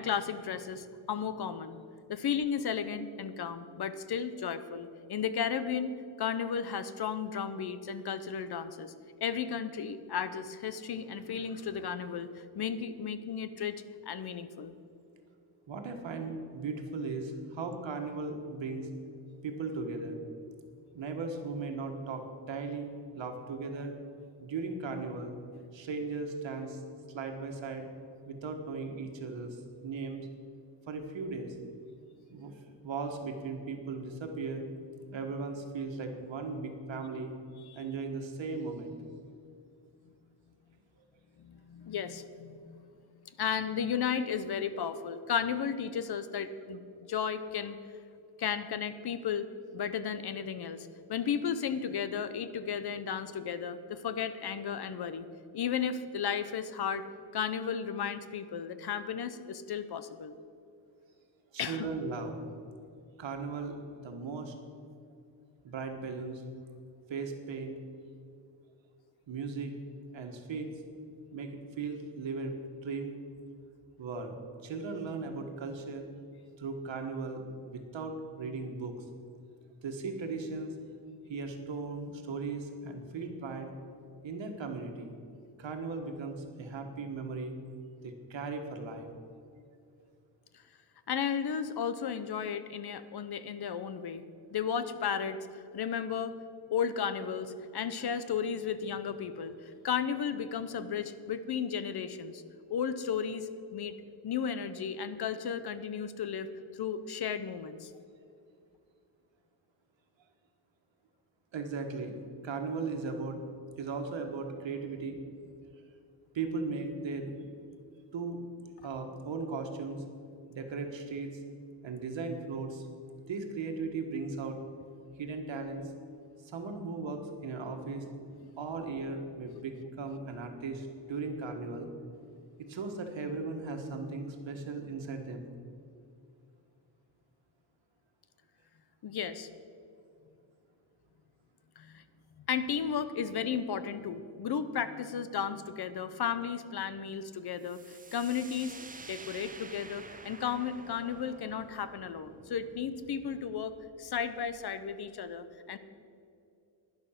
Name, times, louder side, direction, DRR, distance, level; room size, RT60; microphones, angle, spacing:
voice 1, 0.0-1.8 2.1-8.9 9.2-13.8 14.1-14.7 37.7-37.8 41.4-43.0 43.4-47.8 48.4-49.5 49.7-55.3 55.5-57.1 57.3-60.3 61.6-61.9 91.1-94.2 94.5-96.4 96.7-102.4 102.7-103.9 104.2-106.5 106.7-107.9 139.0-139.5 141.8-142.0 142.5-148.8 149.1-153.7 154.0-155.8, left 7 dB, 55° left, 13 dB, 0.7 m, -34 dB
voice 2, 15.7-18.9 19.4-20.2 20.9-23.9 24.4-25.3 25.7-26.8 27.1-27.9 28.3-30.3 30.9-31.6 32.3-34.6 35.1-37.3 37.7-38.9 61.5-62.4 63.2-63.8 64.0-64.5 65.6-66.4 67.1-67.8 69.3-69.7 70.1-70.7 71.3-72.5 72.8-73.2 74.0-74.4 74.6-76.1 76.6-78.9 79.8-80.8 81.3-83.7 84.2-85.2 85.6-87.5 88.0-89.1 111.5-112.1 112.4-113.4 113.8-115.2 116.3-117.3 118.1-118.4 118.8-120.0 120.5-121.4 121.8-122.9 123.3-124.6 125.2-125.9 126.4-128.0 128.6-131.9 132.6-135.5, right 4 dB, 70° right, 4 dB, 1.5 m, -37 dB
sound 1, 147.6-155.2, right 4 dB, 20° right, 0.5 m, -50 dB
11.5 x 10.5 x 5.8 m, 2.5 s
wide cardioid pair, 165°, 46 cm